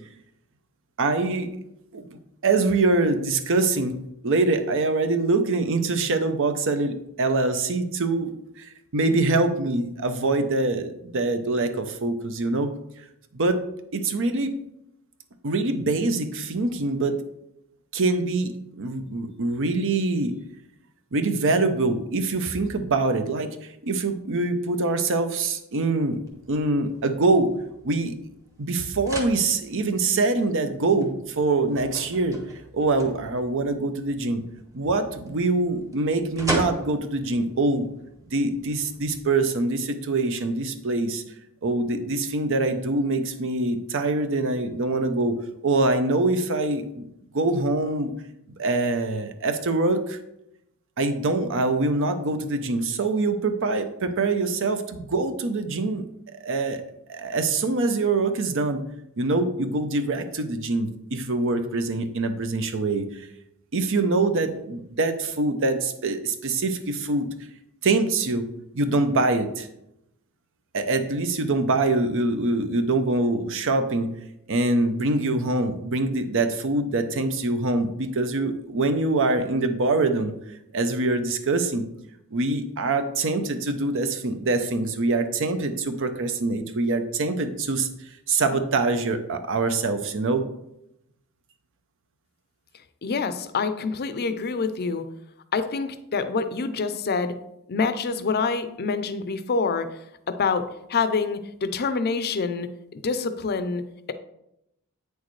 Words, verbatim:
I, as we are discussing later, I already looking into Shadowbox L L C to maybe help me avoid the, the lack of focus, you know. But it's really, really basic thinking, but can be r- really really valuable if you think about it. Like if you, we put ourselves in in a goal, we before we s- even setting that goal for next year, oh, i, I want to go to the gym, what will make me not go to the gym? Oh, the, this this person, this situation, this place, oh, the, this thing that I do makes me tired and I don't want to go. Oh, I know if I go home uh, after work, I don't. I will not go to the gym. So you prepare prepare yourself to go to the gym uh, as soon as your work is done. You know, you go direct to the gym if you work present in a presential way. If you know that that food, that spe- specific food, tempts you, you don't buy it. A- At least you don't buy. You you, you you don't go shopping and bring you home, bring the, that food that tempts you home, because you, when you are in the boredom, as we are discussing, we are tempted to do that, thing, that things, we are tempted to procrastinate, we are tempted to s- sabotage your, ourselves, you know. Yes, I completely agree with you. I think that what you just said matches what I mentioned before about having determination, discipline,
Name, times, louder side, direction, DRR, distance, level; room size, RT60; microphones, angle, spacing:
voice 1, 1.0-1.5 1.9-4.0 4.2-8.3 8.6-12.7 13.3-13.6 13.9-14.6 15.4-17.2 17.9-20.3 21.1-23.6 23.8-26.2 26.5-27.5 27.8-28.1 28.6-32.4 32.7-34.4 34.7-37.9 38.3-41.2 41.6-45.4 45.6-47.1 47.3-48.1 48.6-50.2 51.0-56.0 56.4-56.8 57.1-58.8 59.2-63.3 63.7-67.3 67.8-68.5 68.7-69.7 70.7-74.1 74.5-80.3 80.7-81.8 82.3-87.9 88.3-90.4, right 3 dB, 60° right, 8 dB, 0.7 m, -24 dB
sound 1, 26.3-39.2, right 1 dB, 15° right, 1.0 m, -39 dB
voice 2, 93.0-95.1 95.5-97.4 97.7-100.0 100.3-102.7 103.0-104.1, left 4 dB, 45° left, 10 dB, 0.6 m, -26 dB
8.3 x 6.4 x 3.2 m, 0.83 s
head